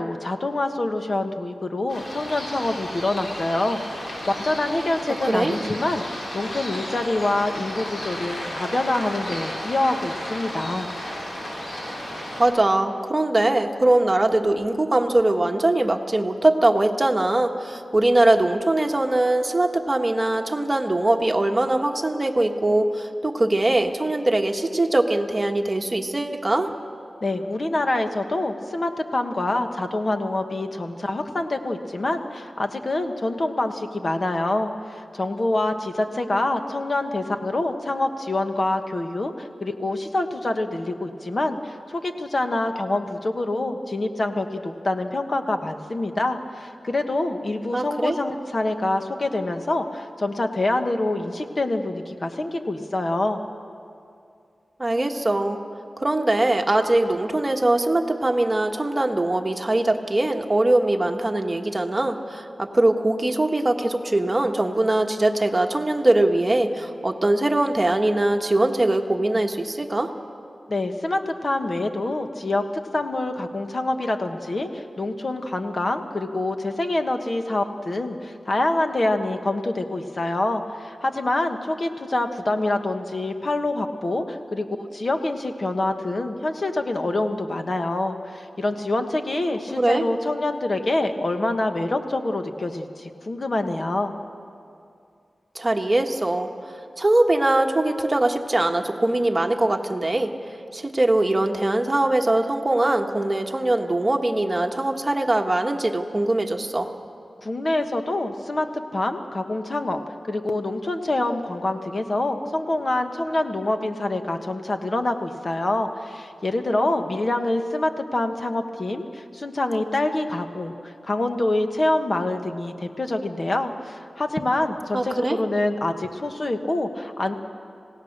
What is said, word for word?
또 자동화 솔루션 도입으로 청년 창업이 늘어났어요. 완전한 해결책은 그래? 아니지만 농촌 일자리와 인구 구조를 다변화하는 데 기여하고 있습니다. 맞아. 그런데 그런 나라들도 인구 감소를 완전히 막지 못했다고 했잖아. 우리나라 농촌에서는 스마트팜이나 첨단 농업이 얼마나 확산되고 있고 또 그게 청년들에게 실질적인 대안이 될 수 있을까? 네, 우리나라에서도 스마트팜과 자동화 농업이 점차 확산되고 있지만 아직은 전통 방식이 많아요. 정부와 지자체가 청년 대상으로 창업 지원과 교육, 그리고 시설 투자를 늘리고 있지만 초기 투자나 경험 부족으로 진입장벽이 높다는 평가가 많습니다. 그래도 일부 아, 성공 그래? 상- 사례가 소개되면서 점차 대안으로 인식되는 분위기가 생기고 있어요. 알겠어. 그런데 아직 농촌에서 스마트팜이나 첨단 농업이 자리 잡기엔 어려움이 많다는 얘기잖아. 앞으로 고기 소비가 계속 줄면 정부나 지자체가 청년들을 위해 어떤 새로운 대안이나 지원책을 고민할 수 있을까? 네, 스마트팜 외에도 지역 특산물 가공 창업이라든지 농촌 관광, 그리고 재생에너지 사업 등 다양한 대안이 검토되고 있어요. 하지만 초기 투자 부담이라든지 판로 확보, 그리고 지역인식 변화 등 현실적인 어려움도 많아요. 이런 지원책이 실제로 그래? 청년들에게 얼마나 매력적으로 느껴질지 궁금하네요. 잘 이해했어. 창업이나 초기 투자가 쉽지 않아서 고민이 많을 것 같은데, 실제로 이런 대안 사업에서 성공한 국내 청년 농업인이나 창업 사례가 많은지도 궁금해졌어. 국내에서도 스마트팜, 가공 창업, 그리고 농촌 체험 관광 등에서 성공한 청년 농업인 사례가 점차 늘어나고 있어요. 예를 들어 밀양의 스마트팜 창업팀, 순창의 딸기 가공, 강원도의 체험 마을 등이 대표적인데요. 하지만 아, 그래? 전체적으로는 아직 소수이고 안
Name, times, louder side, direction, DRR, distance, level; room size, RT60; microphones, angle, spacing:
voice 1, 0.0-10.9 27.2-53.4 70.7-72.6 72.9-94.1 107.4-110.0 110.2-127.4, left 2 dB, 45° left, 6 dB, 1.4 m, -26 dB
sound 1, 1.9-12.5, equal, 75° left, 6.6 m, -33 dB
voice 2, 5.2-5.6 12.4-26.7 47.7-48.2 54.8-55.6 56.0-70.1 89.8-90.1 95.5-100.3 100.7-106.9 124.9-125.4, right 2 dB, 25° right, 3 dB, 1.4 m, -22 dB
27.0 x 17.5 x 6.7 m, 2.4 s
wide cardioid pair, 80°, 0 cm